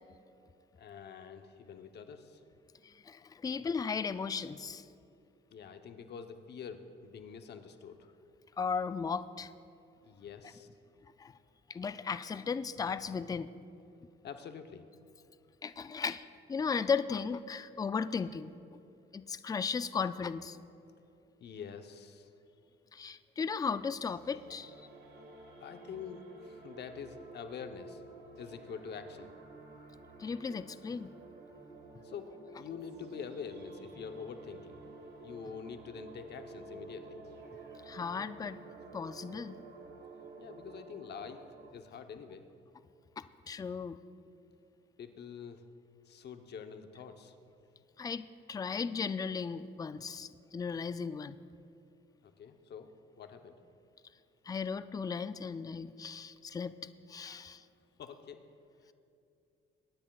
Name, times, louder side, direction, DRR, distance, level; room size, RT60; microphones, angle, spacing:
voice 1, 0.8-2.4 5.5-8.1 10.0-10.7 14.2-14.9 21.4-22.3 25.6-28.0 28.4-29.3 32.0-32.3 32.6-34.8 35.2-37.2 40.4-41.4 41.7-42.5 45.0-45.6 46.0-47.4 52.2-53.6 57.2-57.4 58.0-58.5, left 6 dB, 55° left, 7 dB, 0.8 m, -46 dB
voice 2, 2.8-4.9 8.6-9.5 11.2-11.4 11.7-13.5 15.6-18.5 19.1-20.6 22.9-24.7 30.2-31.1 37.9-38.6 38.9-39.6 43.2-44.0 48.0-51.4 54.5-56.7 57.1-57.6, left 5 dB, 20° left, 13 dB, 0.3 m, -36 dB
sound 1, 23.9-41.7, right 3 dB, 55° right, 1.7 m, -51 dB
23.0 x 9.8 x 2.3 m, 2.6 s
cardioid pair, 90°, 20 cm